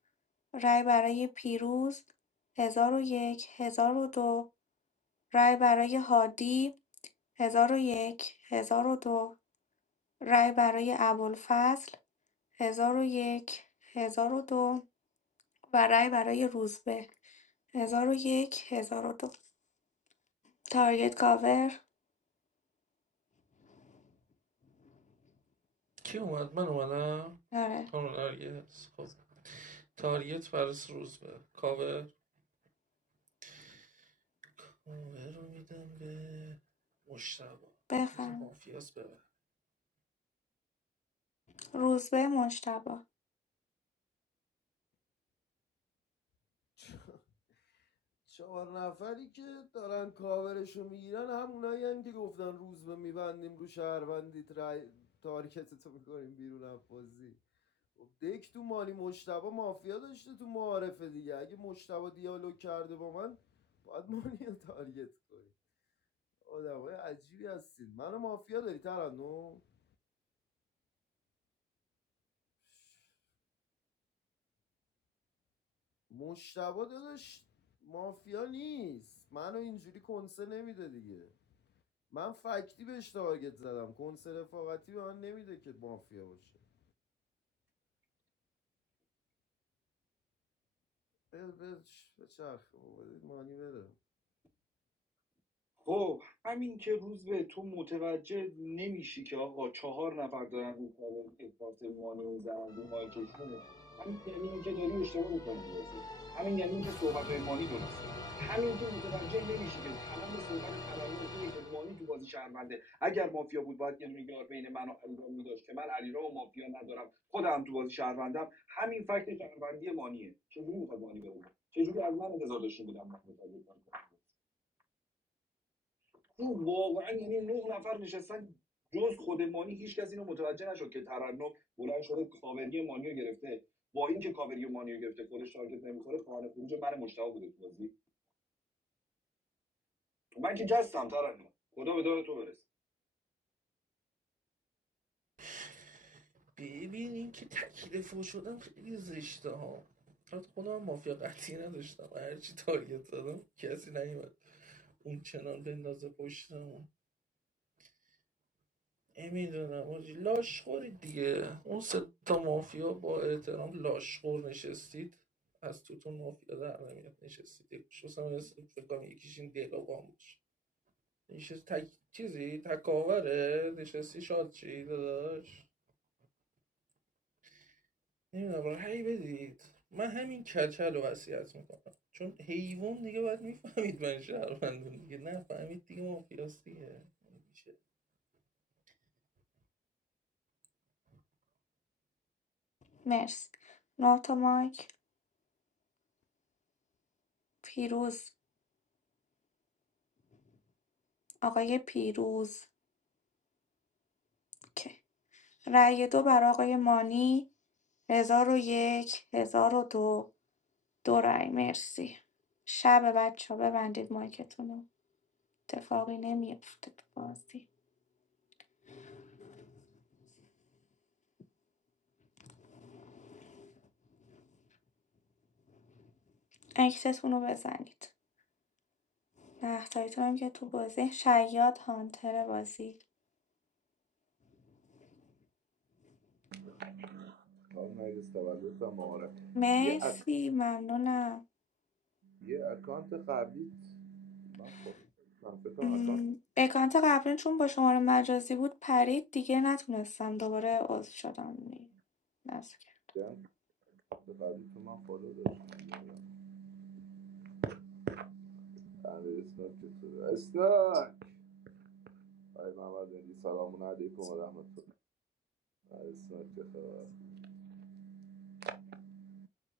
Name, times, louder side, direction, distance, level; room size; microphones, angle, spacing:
voice 1, 0.5-2.0 2.6-4.4 5.3-6.7 7.4-9.3 10.2-12.0 12.6-13.6 13.9-14.8 15.7-17.1 17.7-19.3 20.7-21.8 27.5-27.9 37.9-38.5 41.7-43.0 193.0-193.4 194.0-194.9 197.6-198.2 201.4-202.6 204.8-205.0 205.6-207.4 208.1-210.2 211.0-212.2 212.7-214.8 215.7-216.7 217.2-217.4 218.9-219.6 222.8-223.7 226.7-227.8 229.6-232.9 239.6-240.0 240.3-241.4 244.7-244.9 245.8-251.8 252.5-252.6, left 5 dB, 45° left, 0.9 m, -29 dB
voice 2, 26.0-27.4 27.9-29.1 29.4-32.1 33.4-34.1 34.6-36.6 37.1-37.7 38.1-39.2 145.4-146.2 146.6-149.8 150.3-156.8 157.8-157.9 159.1-165.1 165.6-170.3 171.3-171.8 172.1-175.6 177.5-177.7 178.3-181.6 182.1-187.4, right 4 dB, 50° right, 1.3 m, -39 dB
voice 3, 46.8-47.2 48.3-57.3 58.0-63.4 63.8-65.5 66.5-69.6 72.8-73.0 76.1-77.4 77.8-81.3 82.1-86.4 91.3-93.9, left 9 dB, 80° left, 0.5 m, -42 dB
voice 4, 95.9-103.6 104.0-106.0 106.3-108.1 108.4-123.6 123.9-124.0 126.4-128.5 128.9-131.5 131.8-133.6 133.9-137.9 140.3-141.5 141.8-142.5, left 2 dB, 15° right, 3.3 m, -38 dB
sound 1, 102.7-112.2, left 2 dB, 20° left, 1.5 m, -45 dB
voice 5, 236.5-240.2 242.2-244.9 245.3-246.2 251.9-252.0 253.1-253.5 254.1-264.8 265.9-269.5, right 7 dB, 75° right, 0.5 m, -39 dB
6.7 x 2.5 x 3.0 m
cardioid pair, 50°, 17 cm